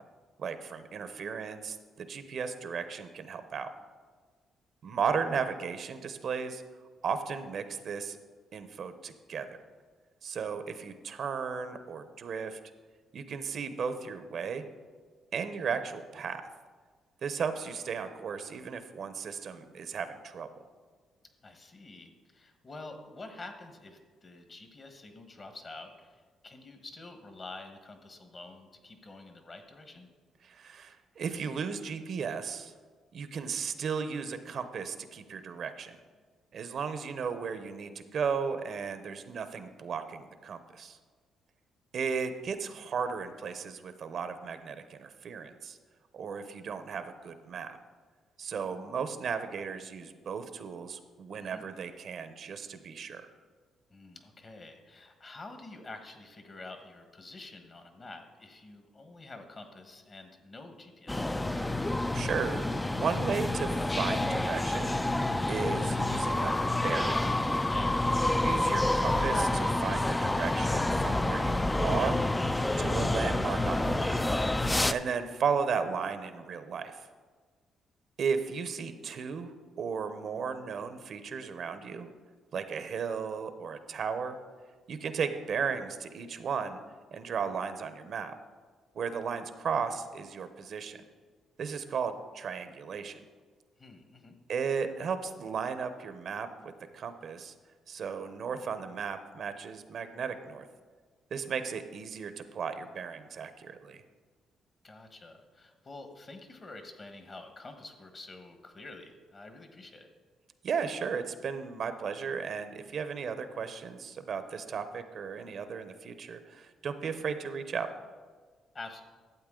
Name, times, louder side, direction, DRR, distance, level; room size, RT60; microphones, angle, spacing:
voice 1, 0.4-3.7 4.8-6.6 7.0-8.2 8.5-9.5 10.2-12.6 13.1-14.6 15.3-16.4 17.2-20.5 30.4-32.7 33.1-36.0 36.5-41.0 41.9-45.8 46.1-47.8 48.4-53.3 62.1-66.5 66.8-67.2 68.0-72.2 72.8-74.1 74.9-77.1 78.2-82.1 82.5-84.4 84.9-86.8 87.1-88.3 88.9-91.0 91.6-93.2 94.5-97.5 97.9-100.7 101.3-104.0 110.6-117.9, right 6 dB, 60° right, 10 dB, 0.8 m, -35 dB
voice 2, 21.4-30.1 51.3-51.7 53.9-61.5 67.7-68.2 93.8-94.4 104.8-110.1 118.7-119.0, left 2 dB, 35° left, 6 dB, 1.3 m, -48 dB
city noise subway station, 61.1-74.9, left 2 dB, 15° left, 0.4 m, -28 dB
12.0 x 8.0 x 3.8 m, 1.5 s
cardioid pair, 90°, 0 cm